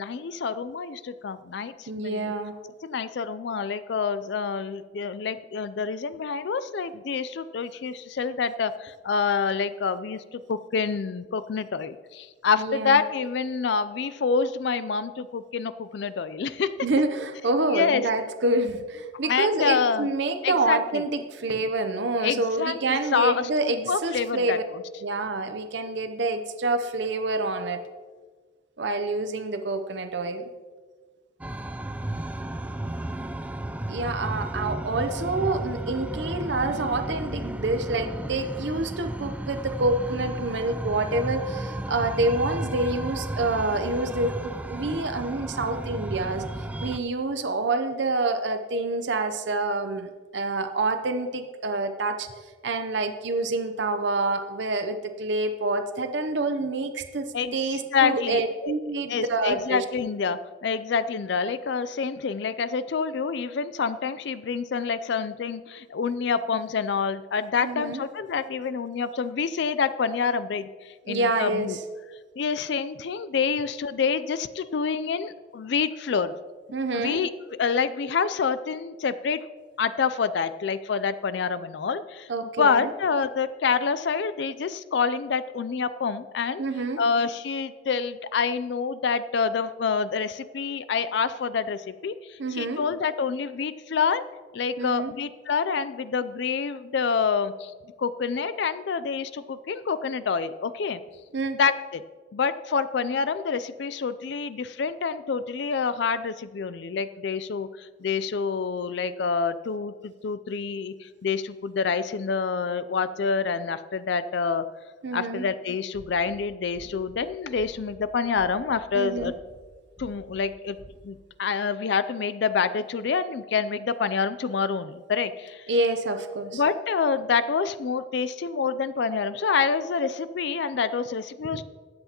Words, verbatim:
Nice aroma used to come. Nice smell. Yeah. Such a nice aroma. Like uh, uh yeah, like uh, the reason behind was like they used to uh, she used to sell that uh, uh like uh, we used to cook in coconut oil. After that, Yeah. even uh, we forced my mom to cook in a coconut oil. Oh, Yes, that's good. Because and it uh, make the exactly, authentic flavor, no? So we exactly, can so, a get the super excess flavor that flavor. was. Yeah, we can get the extra flavor on it while using the coconut oil. Yeah, uh, uh, also mm, in Kerala's authentic dish, like they used to cook with the coconut milk, whatever uh, they want. They use uh, use the we I mean South India's we use all the uh, things as um, uh, authentic uh, touch, and like using tawa with, with the clay pots, that and all makes this taste to Exactly. elevate Yes, the dish. exactly, Indra. Exactly, Indra. Like uh, same thing. Like as I told you, even sometimes she brings in like something unniyappams and all. At that time, Mm-hmm. sometimes that even unniyappam, we say that paniyaram, right? In Yeah, Tamil. yes. Yes, same thing. They used to. They just doing in wheat flour. We Mm-hmm. uh, like we have certain separate atta for that, like for that paniyaram and all. But Okay. uh, the Kerala side, they just calling that unniyappam, and Mm-hmm. uh, she told, I know that uh, the, uh, the recipe, I asked for that recipe. She told Mm-hmm. that only wheat flour, like uh, Mm-hmm. wheat flour and with the graved uh, coconut, and uh, they used to cook in coconut oil. Okay, Mm. that's it. But for paniyaram, the recipe is totally different and totally a hard recipe only. Like they show, they show like uh, two to two, three. They used to put the rice in the water, and after that, uh, after that Mm-hmm. they used to grind it. They used to then they used to make the paniyaram after uh, Mm-hmm. to like uh, uh, we have to make the batter today and we can make the paniyaram tomorrow only. Correct. Yes, of course. But uh, that was more tasty more than paniyaram. So I was the recipe, and that was recipe was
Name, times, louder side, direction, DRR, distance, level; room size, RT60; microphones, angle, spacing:
voice 1, 0.0-2.3 2.8-16.7 17.7-18.0 19.2-20.1 20.4-21.0 21.5-21.6 22.2-22.8 23.1-24.8 57.3-58.7 59.1-71.8 72.4-76.4 76.9-77.3 77.6-79.4 79.8-82.3 82.6-86.6 87.0-94.2 94.5-97.7 98.0-101.0 101.5-102.0 102.3-114.7 115.1-119.3 120.0-120.8 121.0-125.7 126.5-131.6, left 5 dB, 60° left, 14 dB, 0.4 m, -27 dB
voice 2, 1.9-2.6 12.5-13.0 16.8-24.6 25.0-27.8 28.8-30.4 33.9-46.5 46.8-52.3 52.6-59.8 67.6-68.0 71.1-71.8 76.7-77.2 82.3-82.9 86.6-87.0 92.4-92.8 94.8-95.1 101.3-101.6 115.0-115.4 118.9-119.3 125.7-126.6, right 2 dB, 65° right, 7 dB, 0.7 m, -27 dB
Wind chimes - Sound Design, 31.4-47.0, right 1 dB, 10° right, 0.3 m, -33 dB
sound 1, 115.9-116.4 116.7-117.2 117.5-118.0 118.3-118.8 119.2-119.6 120.0-120.4 120.8-121.0, equal, 35° left, 1.7 m, -48 dB
20.5 x 7.9 x 2.9 m, 1.5 s
head